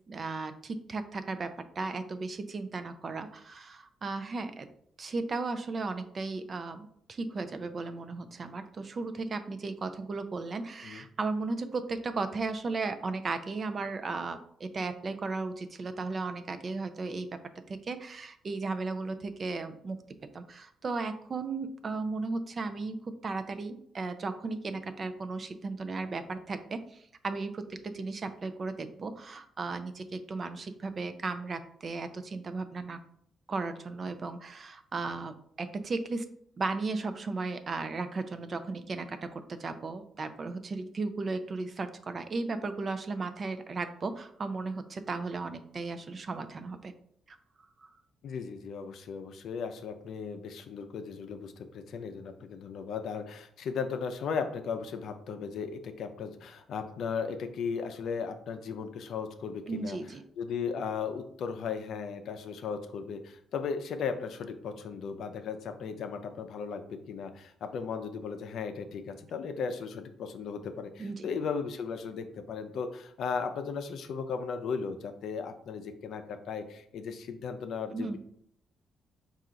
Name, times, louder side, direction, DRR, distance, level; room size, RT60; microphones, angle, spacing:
voice 1, 0.1-4.7 5.0-17.4 17.7-20.0 20.3-33.0 33.5-36.3 36.6-46.9 47.3-47.4 47.8-47.9 59.7-60.2 71.0-71.2 77.9-78.2, right 3 dB, 40° right, 9 dB, 0.4 m, -35 dB
voice 2, 48.2-60.0 60.4-78.2, left 6 dB, 70° left, 8 dB, 0.5 m, -36 dB
4.4 x 2.4 x 3.8 m, 0.67 s
cardioid pair, 90°, 0 cm